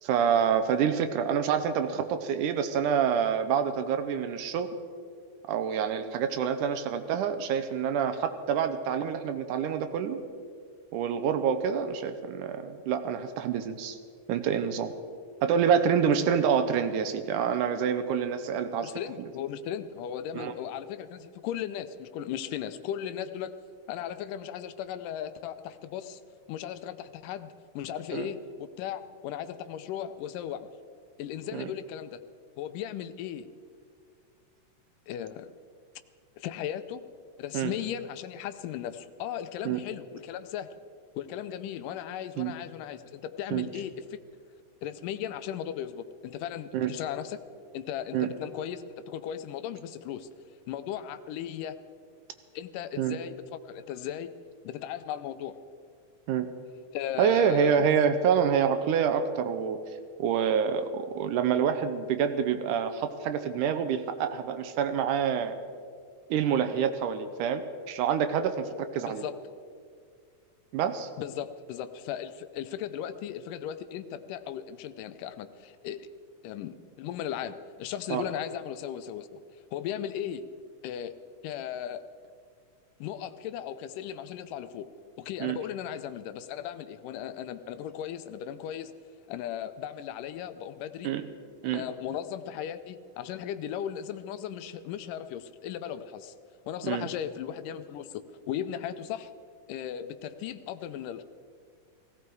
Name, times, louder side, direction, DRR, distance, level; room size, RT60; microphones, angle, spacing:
voice 1, 0.0-4.8 5.5-10.2 10.9-14.0 14.3-14.9 15.4-18.9 20.3-20.5 28.1-28.3 31.5-31.7 37.5-37.7 39.7-39.8 42.4-42.5 43.5-43.7 46.7-46.9 48.1-48.3 53.0-53.2 56.3-56.5 57.2-59.8 60.2-65.6 66.3-67.6 67.9-69.2 70.7-71.1 78.1-78.2 85.4-85.6 91.0-91.2 91.6-91.8 96.8-97.0, right 7 dB, 80° right, 8 dB, 2.3 m, -27 dB
voice 2, 18.8-23.5 23.9-26.2 26.5-30.7 31.2-32.2 32.6-33.5 35.1-35.5 36.4-37.0 37.4-40.7 41.2-44.2 44.8-47.4 47.7-50.3 50.7-51.8 52.5-54.3 54.6-55.6 56.9-57.9 69.0-69.3 71.2-76.1 76.4-79.4 79.7-80.4 80.8-81.2 81.4-82.1 83.0-84.9 85.2-88.9 89.3-91.1 91.6-96.3 96.7-99.3 99.7-101.2, left 10 dB, 85° left, 11 dB, 2.3 m, -37 dB
17.5 x 16.0 x 4.6 m, 2.1 s
omnidirectional pair, 3.7 m